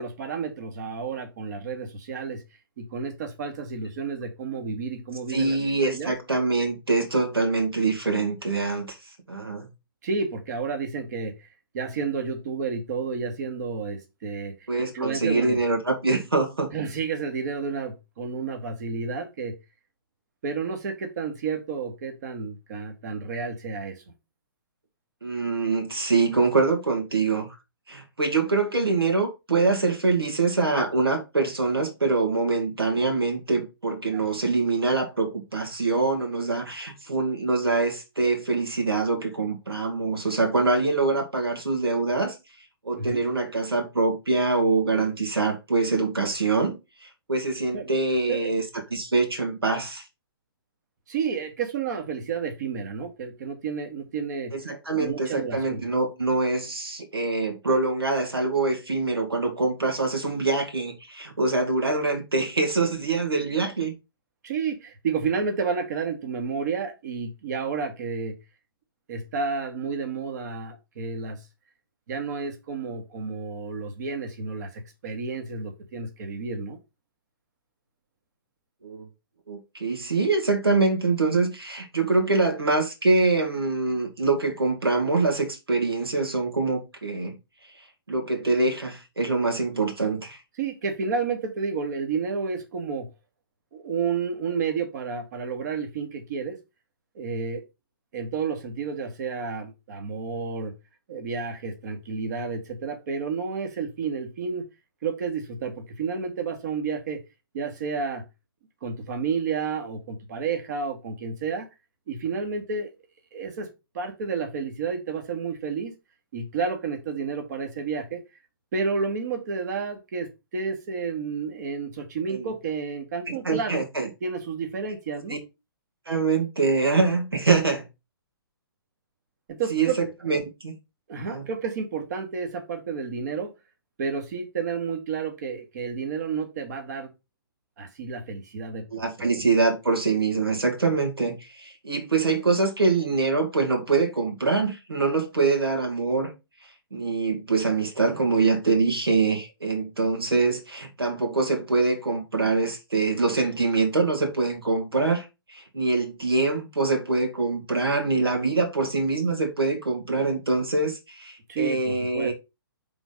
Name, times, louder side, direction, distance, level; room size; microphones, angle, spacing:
voice 1, 0.0-2.4 2.8-5.6 5.8-6.1 10.0-11.3 11.7-14.7 14.9-15.6 16.7-19.6 20.4-24.0 34.1-34.2 42.9-43.2 47.7-47.9 48.3-48.5 51.1-54.5 54.9-55.8 64.4-68.4 69.1-71.4 72.1-76.8 90.6-93.1 93.7-96.6 97.2-97.6 98.1-100.7 101.1-104.6 105.0-107.2 107.5-108.2 108.8-111.7 112.1-112.9 113.3-113.7 113.9-115.9 116.3-118.2 118.7-123.7 124.2-125.4 129.5-130.0 131.1-133.5 134.0-137.1 137.8-139.6 161.5-162.3, right 5 dB, 50° right, 1.9 m, -31 dB
voice 2, 5.3-9.0 9.3-9.7 14.7-16.7 25.2-27.5 27.9-42.4 42.8-48.6 48.9-50.0 54.5-63.9 78.8-79.1 79.5-87.4 88.1-90.4 122.3-122.4 123.4-124.1 125.3-125.4 126.1-127.9 129.7-130.7 131.3-131.4 138.9-146.3 146.9-162.3, right 3 dB, 85° right, 2.2 m, -24 dB
4.9 x 3.9 x 5.5 m
figure-of-eight pair, 130°, 12 cm